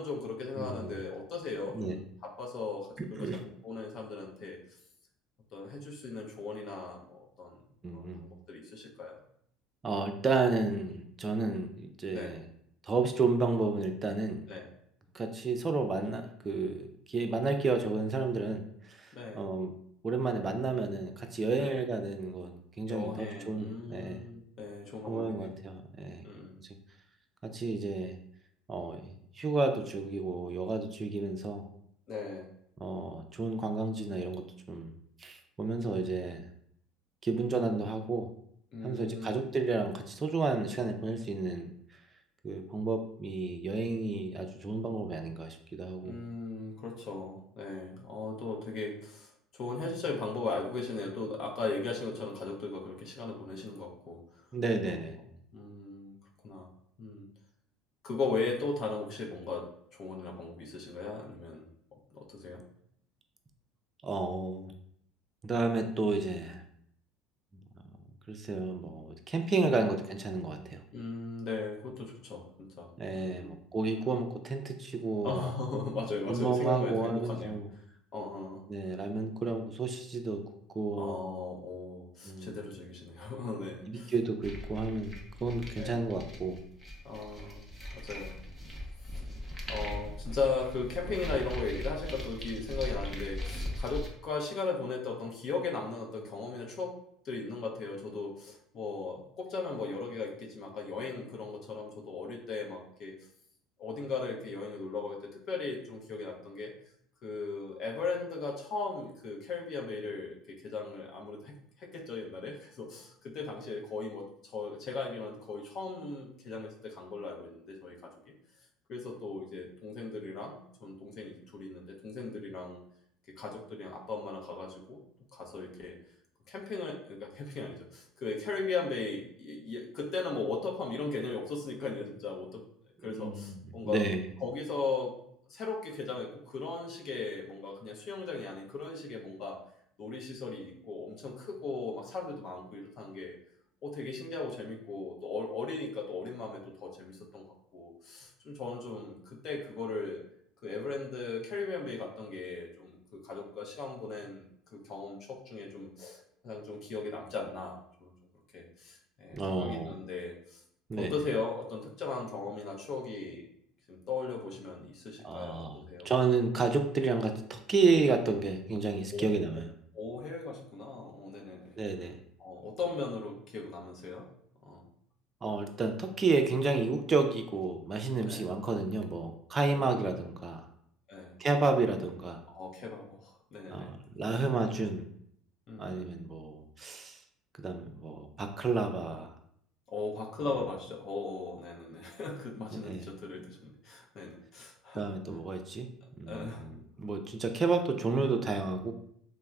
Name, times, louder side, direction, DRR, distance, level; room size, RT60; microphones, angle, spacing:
voice 1, 0.0-4.6 5.5-7.6 7.9-9.2 12.1-12.4 14.5-14.7 19.1-19.4 21.6-21.7 22.9-25.5 26.2-26.6 32.1-32.5 38.7-39.4 46.0-54.2 54.9-56.2 56.4-56.7 57.0-57.3 58.0-61.7 62.1-62.6 69.7-69.8 70.9-73.6 73.9-74.1 75.2-77.6 78.1-78.7 81.0-84.1 85.8-86.0 87.0-87.7 87.9-88.4 89.7-97.0 97.2-103.2 103.8-106.7 107.2-118.3 118.9-122.8 123.4-125.0 125.3-126.0 126.5-132.6 133.0-134.0 134.4-135.1 135.5-139.6 140.0-143.3 143.8-147.4 147.7-150.2 150.6-154.5 154.7-158.1 158.5-160.6 161.0-163.5 163.9-166.1 169.1-169.2 169.9-171.8 172.4-174.3 174.6-174.8 178.3-178.5 179.6-180.0 181.1-181.4 182.5-183.9 185.7-186.2 189.9-195.1 196.3-196.7, left 4 dB, 55° left, 0 dB, 0.6 m, -38 dB
voice 2, 0.6-1.0 1.7-1.9 3.0-3.4 7.8-8.2 9.8-12.5 12.8-14.4 15.1-19.1 19.3-19.7 20.0-24.2 25.0-26.2 27.4-28.2 28.7-31.7 32.8-34.4 34.7-34.9 35.2-36.4 37.2-38.3 38.8-41.7 42.4-46.2 54.5-55.2 64.0-64.7 65.4-66.6 68.3-70.8 73.0-75.5 76.3-77.7 78.7-80.4 80.7-81.2 82.2-82.6 83.9-86.6 133.0-134.2 159.3-159.9 160.9-161.1 165.2-169.7 171.8-172.2 175.4-180.7 181.4-182.4 183.7-185.1 185.8-187.2 187.6-189.3 192.9-193.1 194.9-195.9 196.2-198.9, right 3 dB, 30° right, 6 dB, 0.4 m, -31 dB
sound 1, 84.4-94.1, left 1 dB, 5° left, 0.7 m, -40 dB
3.1 x 2.0 x 2.3 m, 0.68 s
supercardioid pair, 85°, 0 cm